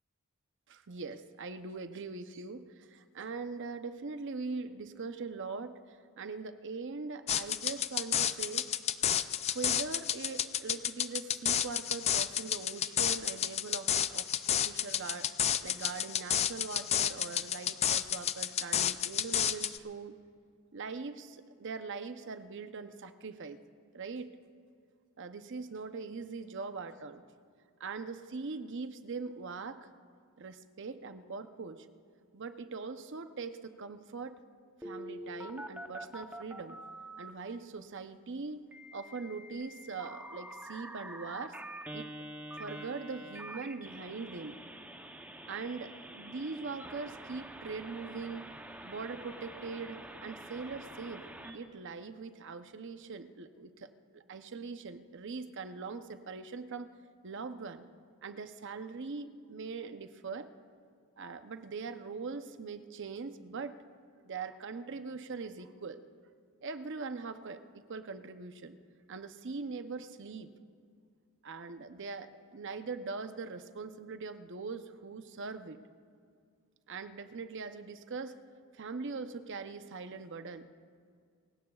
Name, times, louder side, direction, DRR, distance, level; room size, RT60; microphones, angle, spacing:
voice 1, 0.7-8.7 9.5-20.2 20.7-23.6 23.9-24.3 25.2-27.2 27.8-29.9 30.4-31.9 32.3-34.4 34.8-36.8 37.2-41.6 41.9-42.1 42.5-44.6 45.5-48.5 48.8-51.2 51.5-56.9 57.2-57.9 58.2-60.5 61.2-63.8 64.2-66.0 66.6-67.6 67.9-68.8 69.1-70.5 71.4-75.8 76.9-78.4 78.7-80.7, right 4 dB, 55° right, 9 dB, 0.7 m, -41 dB
sound 1, 7.3-19.8, left 10 dB, 30° left, 0.3 m, -31 dB
Telephone, 34.8-37.3 38.7-51.6, right 1 dB, 5° right, 0.7 m, -46 dB
29.0 x 16.5 x 2.4 m, 2.1 s
head